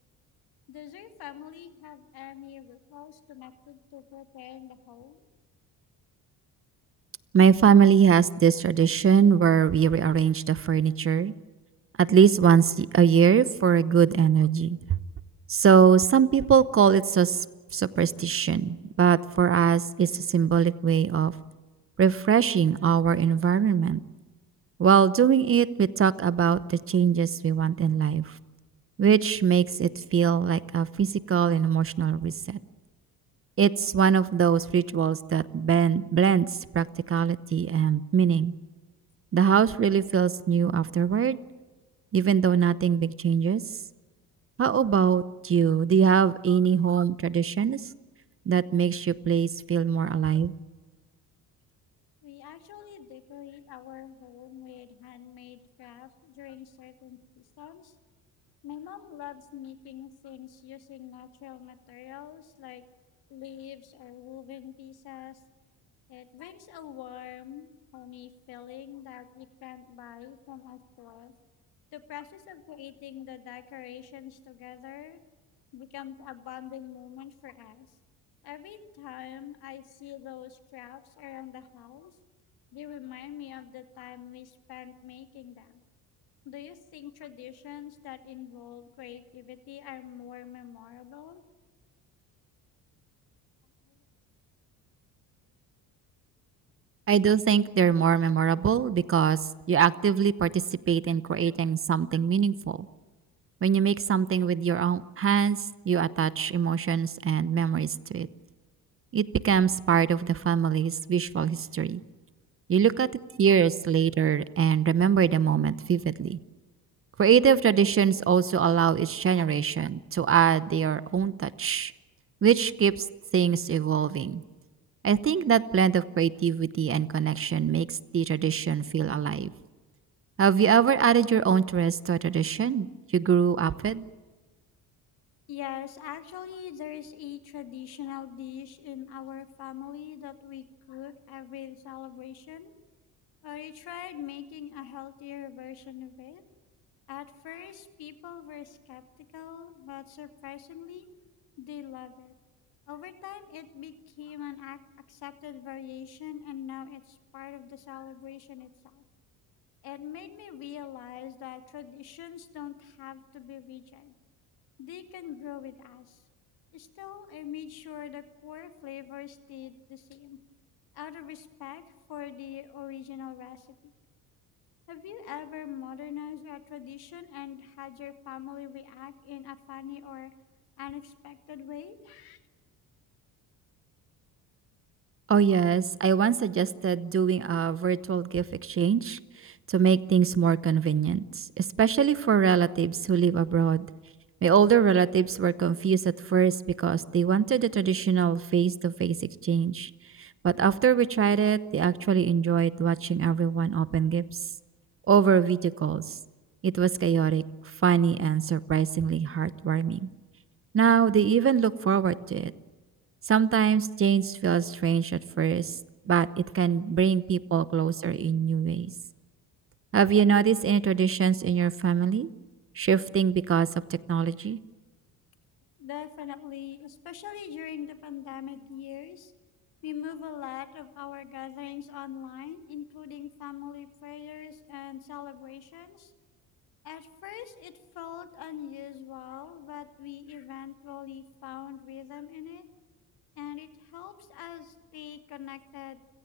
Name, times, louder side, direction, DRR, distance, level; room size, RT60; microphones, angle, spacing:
voice 1, 0.7-5.3 52.2-57.9 58.6-62.8 63.3-65.4 66.1-71.3 71.9-75.2 75.7-78.0 78.4-82.1 82.7-85.8 86.4-91.4 135.5-142.7 143.4-146.4 147.1-151.1 151.6-152.3 152.9-154.8 155.1-159.0 159.8-164.1 164.8-166.2 166.7-170.4 170.9-171.8 172.1-173.9 174.9-180.3 180.8-182.4 225.8-229.3 229.8-236.1 236.8-242.7 243.4-246.0, left 11 dB, 70° left, 7 dB, 2.6 m, -43 dB
voice 2, 7.3-11.3 12.0-15.0 15.5-17.4 17.7-21.3 22.0-24.0 24.8-28.3 29.0-32.6 33.6-36.5 36.7-38.5 39.3-41.4 42.1-43.6 44.6-47.8 48.5-50.5 97.1-99.4 99.7-100.5 100.9-102.9 103.6-105.6 105.9-108.3 109.1-112.0 112.7-113.1 113.4-116.4 117.2-121.9 122.4-123.1 123.3-124.4 125.0-129.5 130.4-132.9 133.1-134.0 185.3-193.9 194.4-199.9 200.2-204.2 205.1-206.1 206.6-207.4 207.8-210.1 210.7-212.5 213.3-215.7 216.1-218.9 219.9-222.3 222.8-223.7 224.1-224.6, right 7 dB, 35° right, 16 dB, 0.9 m, -23 dB
30.0 x 16.5 x 9.0 m, 1.3 s
cardioid pair, 110°, 38 cm